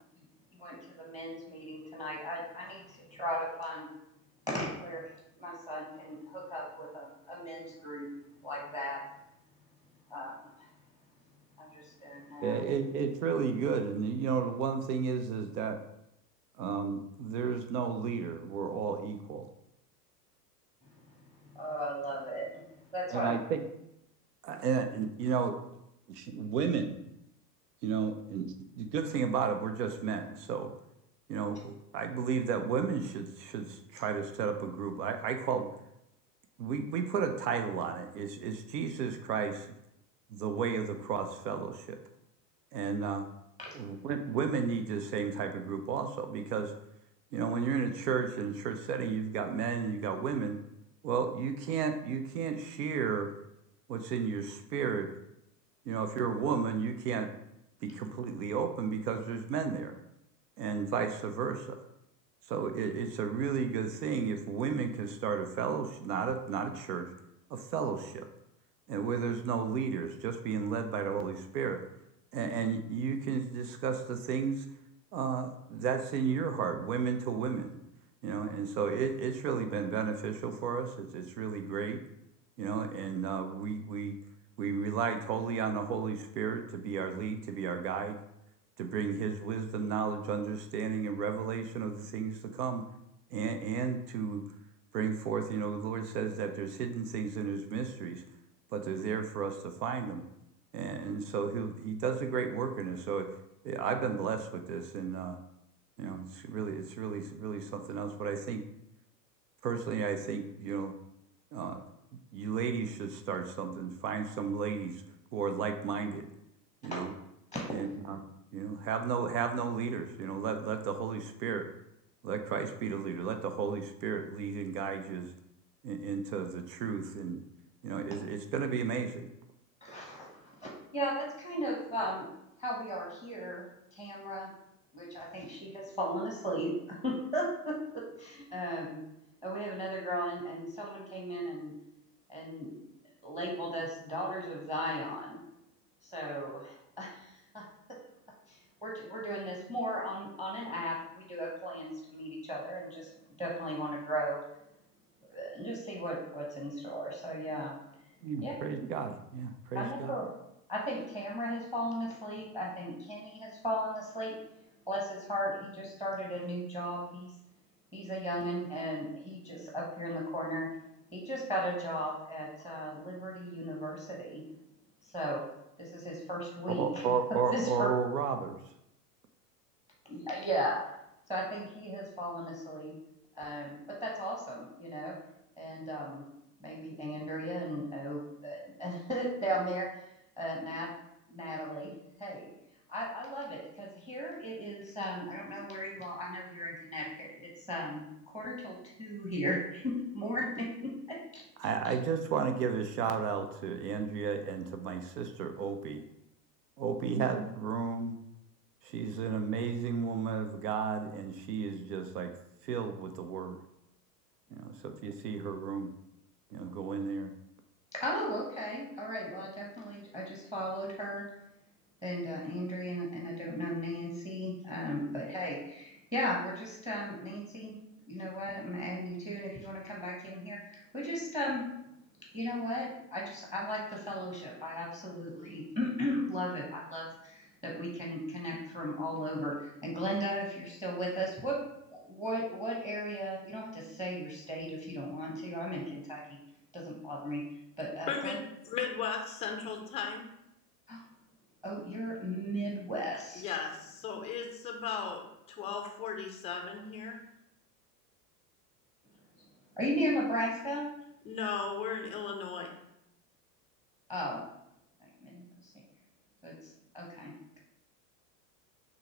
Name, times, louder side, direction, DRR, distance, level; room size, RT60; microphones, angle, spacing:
voice 1, 0.5-3.9 4.5-5.1 5.4-8.1 8.4-9.0 10.1-10.7 11.6-12.7 20.8-23.3 43.6-43.8 116.9-117.0 117.5-117.7 129.8-132.3 132.6-133.6 133.9-134.5 134.9-139.0 139.4-141.7 142.3-142.8 143.2-145.4 146.0-147.6 148.5-153.1 153.4-154.4 155.3-157.7 158.4-158.5 159.7-160.3 160.7-164.3 164.9-167.3 167.9-170.7 171.1-174.4 175.0-175.4 175.8-177.0 177.5-177.9 180.1-180.8 181.3-182.9 183.3-185.1 185.6-186.2 186.6-189.9 190.4-190.9 191.3-191.9 192.2-192.5 192.9-198.1 198.3-201.4 217.9-221.2 222.0-227.7 228.1-231.6 232.3-241.6 241.9-246.4 246.7-247.4 247.8-248.4 250.9-251.0 251.6-253.6 259.8-260.9 264.1-264.4 265.0-265.8 266.4-267.6, equal, 10° right, -2 dB, 0.8 m, -36 dB
voice 2, 12.4-15.8 16.6-19.5 23.1-23.6 24.4-25.6 26.1-27.0 27.8-30.7 31.3-35.7 36.6-39.7 40.3-42.0 42.7-43.3 43.7-46.7 47.3-50.6 51.0-53.3 53.9-55.1 55.9-57.3 57.8-60.0 60.6-61.8 62.5-67.1 67.5-68.3 68.9-71.8 72.3-74.7 75.1-77.7 78.2-82.0 82.6-84.2 84.6-88.2 88.8-92.8 93.3-94.4 94.9-98.2 98.7-100.2 100.7-103.3 103.6-105.4 106.0-108.6 109.6-110.9 111.5-111.8 112.3-115.0 115.3-116.3 116.8-117.1 117.7-118.2 118.5-121.7 122.2-125.3 125.8-127.4 127.8-129.3 158.2-160.1 176.7-178.6 201.6-206.0 206.8-208.2 208.8-212.3 212.6-213.6 214.5-215.9 216.5-217.3, right 6 dB, 70° right, 8 dB, 0.6 m, -33 dB
voice 3, 248.1-248.4 248.7-250.3 253.3-257.2 261.3-262.7, left 6 dB, 15° left, 3 dB, 0.4 m, -36 dB
6.3 x 2.6 x 2.9 m, 0.81 s
hypercardioid pair, 100°, 50 cm